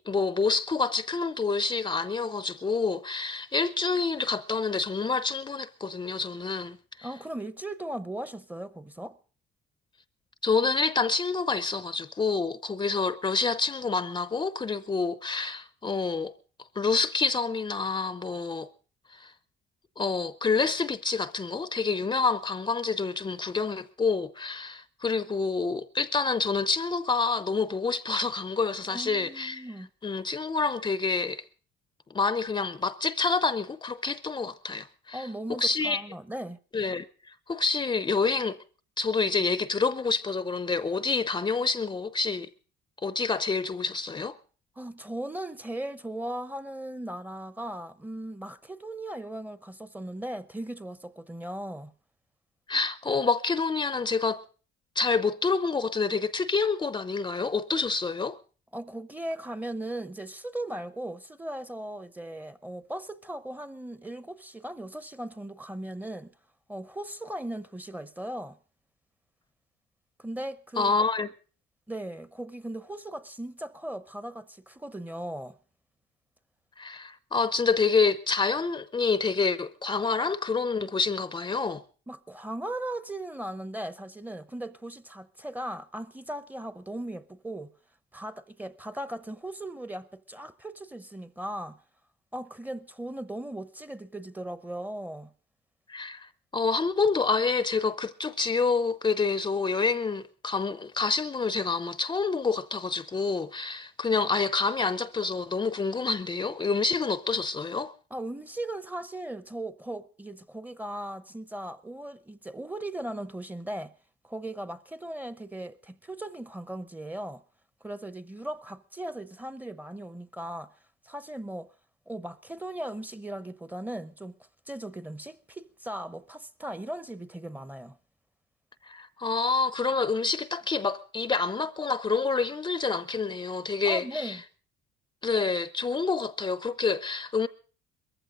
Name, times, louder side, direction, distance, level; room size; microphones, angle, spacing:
voice 1, 0.0-7.1 10.4-16.3 16.8-18.7 19.1-19.3 20.0-29.7 30.0-31.4 32.1-36.0 36.7-38.6 39.0-42.5 43.0-44.4 52.7-54.4 55.0-58.4 70.8-71.3 76.8-81.8 95.9-107.9 128.8-134.4 135.2-137.5, left 4 dB, 20° left, 0.6 m, -28 dB
voice 2, 7.0-9.2 28.9-29.9 35.1-36.6 44.8-51.9 58.7-66.3 66.7-68.6 70.2-70.9 71.9-75.6 82.1-87.7 88.1-91.8 92.3-95.3 108.1-113.9 114.2-117.4 117.8-120.7 121.0-121.7 122.1-124.3 124.7-128.0 133.9-134.4, right 1 dB, 10° right, 0.8 m, -38 dB
21.5 x 15.0 x 3.8 m
cardioid pair, 115°, 21 cm